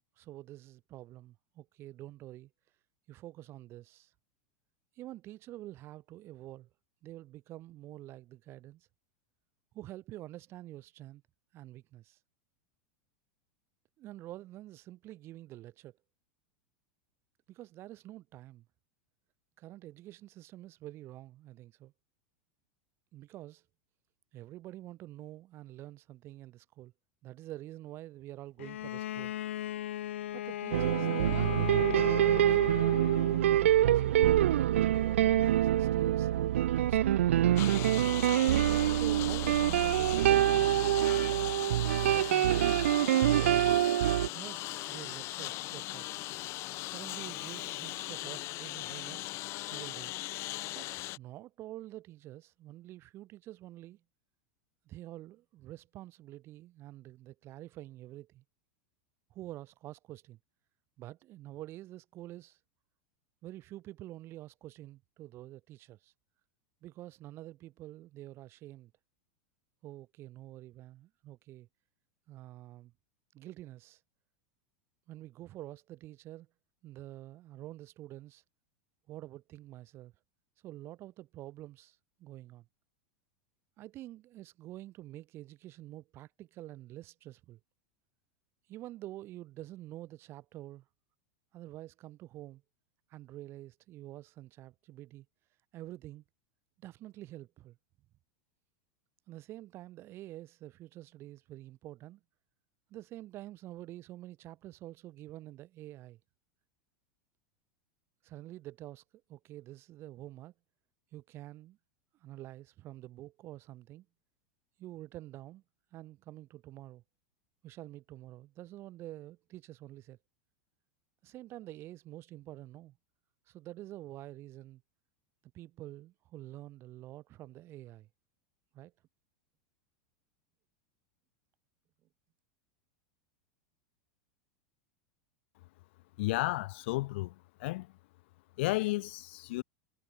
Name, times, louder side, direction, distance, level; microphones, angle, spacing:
voice 1, 0.2-2.5 3.1-4.1 5.0-6.7 7.0-8.9 9.7-11.2 11.5-12.2 14.0-16.0 17.5-18.7 19.6-21.9 23.1-23.6 24.3-26.9 27.2-29.3 30.3-32.6 33.2-37.7 38.9-40.9 42.0-42.7 43.2-43.7 44.3-46.1 46.8-49.2 49.7-50.1 50.7-54.0 54.9-58.4 59.3-60.4 61.0-62.6 63.4-66.1 66.8-68.9 69.8-71.7 72.3-72.9 73.3-74.0 75.1-76.5 76.8-78.4 79.1-80.1 80.6-82.7 83.8-87.6 88.7-90.8 91.5-92.6 93.1-95.3 95.7-96.2 96.8-97.8 99.3-102.2 102.9-106.2 108.2-109.0 109.3-110.5 111.1-111.8 112.2-114.1 114.8-115.6 115.9-117.0 117.6-120.2 121.2-123.0 123.5-124.8 125.5-128.1 128.7-128.9, right 15 dB, 40° right, 7.6 m, -48 dB
Bowed string instrument, 28.6-33.7, left 12 dB, 90° left, 1.1 m, -37 dB
sound 1, 30.7-44.3, right 12 dB, 85° right, 1.4 m, -26 dB
Engine, 37.6-51.2, left 20 dB, 45° left, 1.0 m, -39 dB
voice 2, 136.2-137.3 137.6-137.9 138.6-139.6, left 20 dB, 65° left, 2.5 m, -32 dB
supercardioid pair, 135°, 7 cm